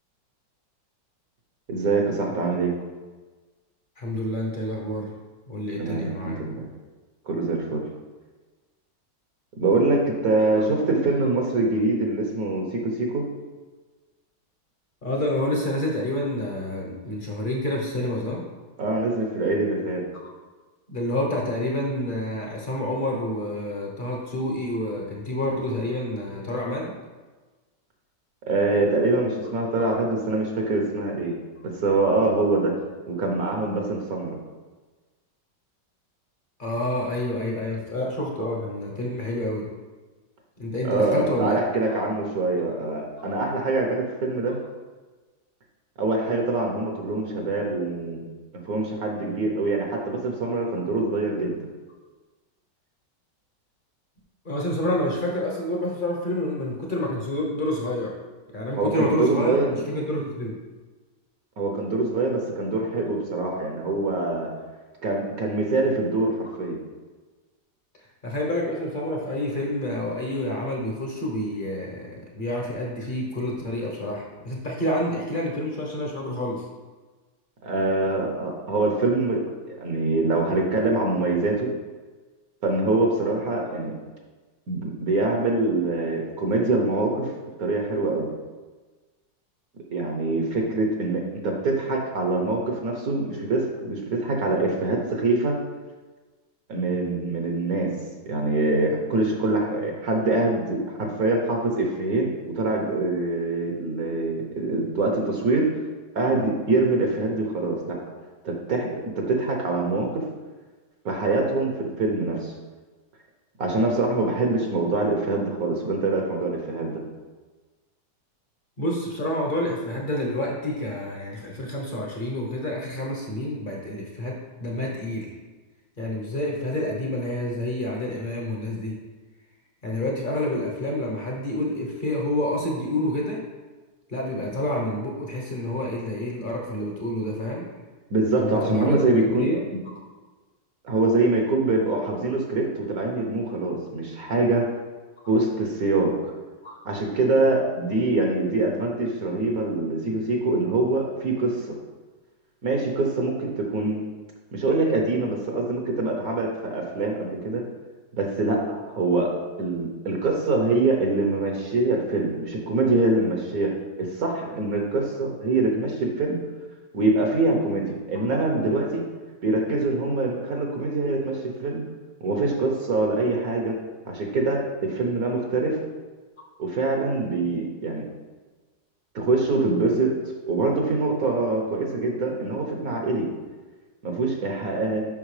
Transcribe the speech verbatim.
ازيك يا صاحبي عامل ايه؟ الحمد لله. انت ايه الاخبار؟ قول لي ايه تمام الدنيا الحمد معاك. لله، كله زي الفل. بقول لك انت، شفت الفيلم المصري الجديد اللي اسمه سيكو سيكو؟ اه، ده هو لسه نازل تقريبا آه، من شهرين كده في السينما، صح؟ اه نزل في العيد اللي فات. ده اللي هو بتاع تقريبا آه، عصام عمر وطه دسوقي، وكان في برضه تقريبا آه، طارق عماد. آه تقريبا مش اسمها طلع عبد، بس انا مش فاكر اسمها ايه، بس هو اه هو ده، وكان معاهم باسم سمرة. اه، ايوه ايوه ايوه، آه، شفته. اه كان فيلم حلو قوي. انت انت اه دخلته ولا تعالى ايه؟ احكي لك عنه شوية بقى. انا احلى حاجة عجباني في الفيلم ده، اول حاجة طبعا ان هم كلهم شباب ومفهومش حد كبير قوي، يعني حتى باسم سمرة كان دوره صغير جدا. انا اصلا بصراحه انا مش فاكر اصلا دور بس في الفيلم من من كتر ما كان دور- دوره صغير. يعني أنا من هو كتر ما كان دوره دوره صغير صغير، مش فاكر دوره في الفيلم. هو كان دوره صغير بس كان دور حلو بصراحة، يعني هو كان كان مثالي في الدور حرفيا. خلي بالك باسم سمرة في اي فيلم او اي عمل بيخشه بي... بيعرف يأدي فيه بكل طريقه بصراحه. بس انت احكي لي عن احكي لي عن الفيلم شويه عشان انا مش فاكره خالص. آه هو الفيلم، يعني لو هنتكلم عن مميزاته، فإن هو بصراحة يعني بيعمل آه، كوميديا المواقف بطريقة حلوة قوي. يعني فكرة إن أنت بتضحك على الموقف نفسه، مش بتس... مش بتضحك على إفيهات سخيفة من من الناس، يعني كل ش... كل ح- حد قاعد حرفيا حافظ إفيهين وطلع ج- آه، ال- وقت التصوير قاعد يرمي الإفيهات دي وخلاص. لا، انت بتح... انت بتضحك على مواقف في حياتهم في الفيلم نفسه. عشان انا بصراحة ما بحبش موضوع الإفيهات ده خالص، ولا انت إيه رأيك في موضوع الإفيهات ده؟ بص، بصراحه موضوع الافيهات ده دلوقتي ك يعني في ألفين وخمسة وعشرين وكده، اخر خمس سنين بقت الافيهات دمها تقيل. يعني مش زي الافيهات القديمه اللي هي زي عادل امام والناس دي. يعني دلوقتي في اغلب الافلام لما حد يقول افيه هو قاصد يقوله كده، لا بيبقى طالع من بقه تحس ان هو ايه ده، ايه القرف اللي بتقوله ده، فاهم؟ بالظبط، لما عشان تبقى هو حاجه زي بيكون، كوميديه. هو زي ما يكون بيبقوا حافظين له سكريبت وطالعين يرموه خلاص، مش حاجة في وسط السياق. عشان كده دي يعني دي ادفانتج رهيبة لسيكو سيكو، ان هو في قصة. ماشي، قصة ممكن تكون، مش هقول لك قديمة، بس قصدي ممكن تبقى اتعملت في افلام قبل كده، بس لا، هو ال... القصة هي اللي ممشية الفيلم، مش الكوميديا هي اللي ممشية. الصح ان القصة هي اللي تمشي الفيلم ويبقى فيها كوميديا، انما دلوقتي بيركزوا ان هم يخلوا الكوميديا هي اللي تمشي الفيلم، ومفيش قصة ولا اي حاجة. عشان كده الفيلم ده مختلف، وفعلا بي يعني تخش وتتبسط. وبرضه في نقطة كويسة جدا، ان هو فيلم عائلي، ما فيهوش ايحاءات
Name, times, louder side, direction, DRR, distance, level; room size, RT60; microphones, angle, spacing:
voice 1, 1.7-2.7 5.8-6.7 7.3-7.8 9.6-13.2 18.8-20.0 28.5-31.4 31.6-32.8 33.1-34.4 40.8-44.6 46.0-48.2 48.6-51.6 58.7-59.7 61.6-64.5 65.0-66.8 77.6-79.4 79.7-81.7 82.6-83.9 84.7-87.3 87.6-88.3 89.9-95.6 96.7-97.9 98.3-105.7 106.1-108.0 108.4-110.2 111.0-112.5 113.6-117.0 138.1-139.5 140.8-144.7 145.3-146.1 146.8-151.7 152.6-154.0 154.5-157.6 158.2-159.3 159.6-163.7 164.0-166.4 166.9-169.0 169.4-171.8 172.2-173.8 174.0-175.8 176.6-178.0 179.1-180.1 180.5-183.3 184.0-185.0, right 2 dB, 60° right, 1 dB, 1.3 m, -24 dB
voice 2, 4.0-5.1 5.5-6.4 10.5-10.6 15.0-18.4 20.9-26.9 29.9-30.0 36.6-39.6 40.6-41.6 43.2-43.3 54.4-58.1 58.5-60.6 68.2-76.6 118.8-124.3 124.6-125.3 126.0-128.9 129.8-133.4 134.1-137.7 138.4-139.6 146.6-146.8 168.1-168.2, left 1 dB, 35° left, -2 dB, 0.9 m, -28 dB
7.3 x 5.5 x 3.3 m, 1.3 s
omnidirectional pair, 1.9 m